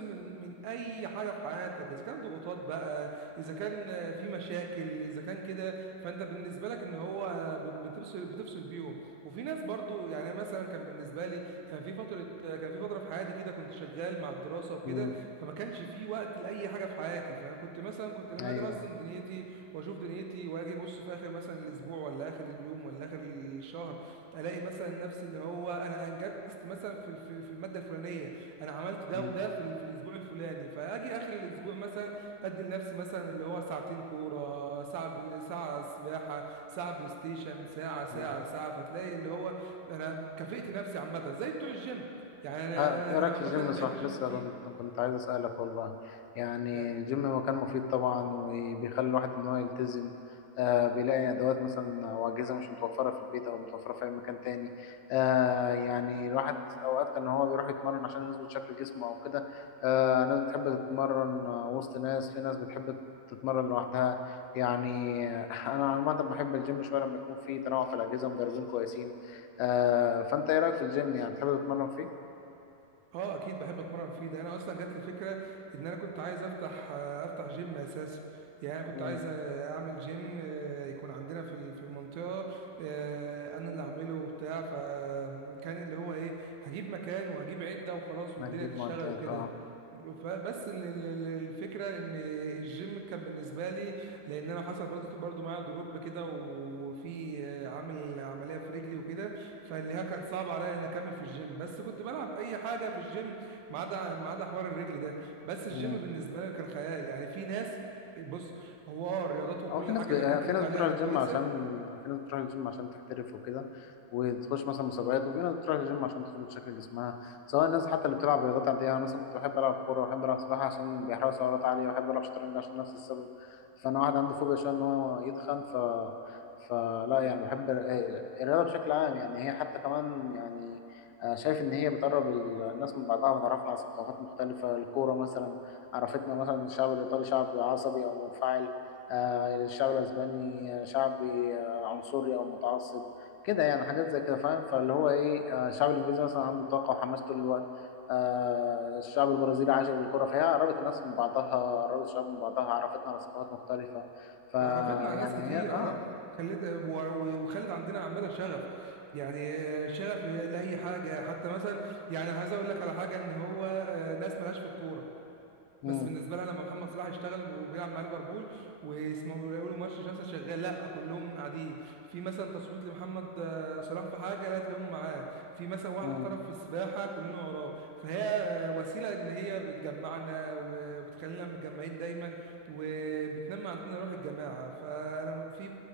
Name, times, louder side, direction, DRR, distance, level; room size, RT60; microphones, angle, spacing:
voice 1, 0.0-9.0 9.2-42.1 42.4-44.5 46.7-46.9 73.1-78.2 78.6-89.5 89.9-107.7 108.2-111.4 154.6-156.0 156.3-165.0 165.9-185.7, right 5 dB, 85° right, 3 dB, 2.5 m, -38 dB
voice 2, 18.4-18.9 29.2-29.3 38.1-38.3 42.8-45.9 46.4-50.1 50.6-62.9 63.4-72.1 78.9-79.2 88.4-89.5 105.7-106.0 109.7-113.9 114.1-123.5 123.8-126.1 126.7-130.8 131.2-134.1 134.4-135.6 135.9-138.7 139.1-143.0 143.4-147.6 148.1-156.0 165.8-166.1 176.0-176.3, left 9 dB, 85° left, 8 dB, 2.4 m, -31 dB
9.5 x 8.1 x 5.0 m, 2.9 s
omnidirectional pair, 4.1 m